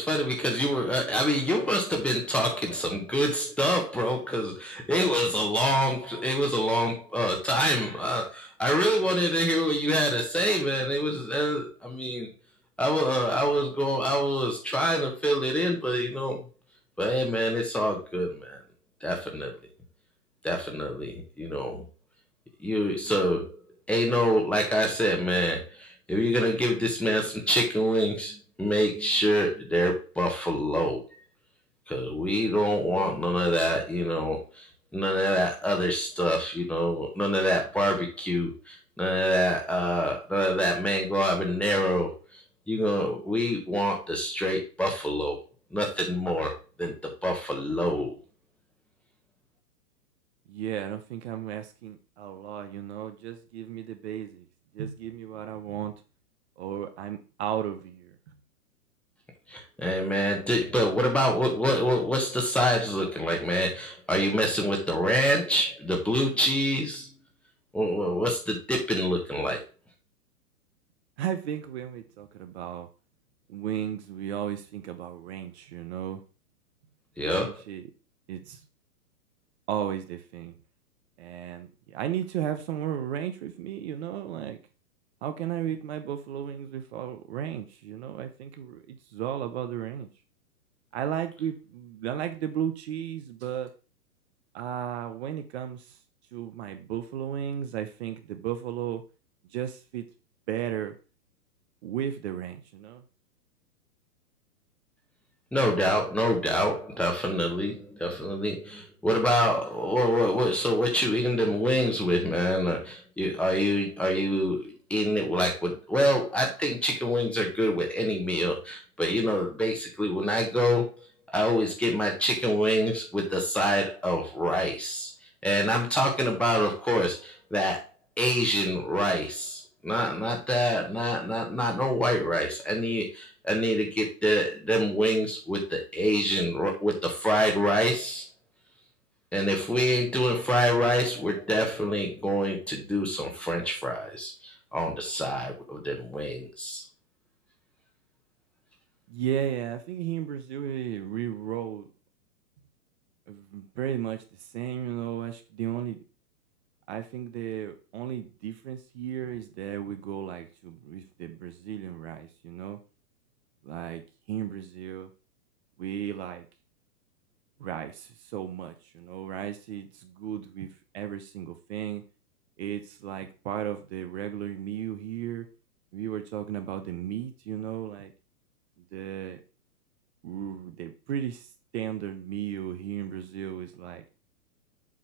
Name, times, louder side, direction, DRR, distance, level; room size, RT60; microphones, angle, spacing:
voice 1, 0.0-12.3 12.8-16.4 17.0-18.6 19.0-19.5 20.4-21.8 22.6-23.5 23.9-31.0 31.9-34.7 34.9-42.1 42.7-45.4 45.7-48.1 59.5-67.1 67.7-69.6 77.2-77.6 105.5-120.9 121.3-125.1 125.4-127.8 128.2-138.2 139.3-146.8, equal, 5° left, 1 dB, 1.1 m, -26 dB
voice 2, 50.5-54.5 54.7-55.9 56.6-58.4 71.2-72.9 73.5-76.2 77.2-77.9 78.3-78.6 79.7-80.5 81.2-84.6 85.2-90.1 90.9-93.7 94.5-96.0 96.3-99.0 99.5-100.1 100.5-100.9 101.8-103.0 149.1-151.9 153.3-156.0 156.9-162.8 163.6-164.0 164.3-165.1 165.8-166.5 167.6-170.7 170.9-172.0 172.6-175.5 175.9-178.1 178.9-179.4 180.2-184.0, right 10 dB, 45° right, 8 dB, 0.9 m, -34 dB
7.4 x 2.9 x 5.6 m, 0.33 s
hypercardioid pair, 135°, 47 cm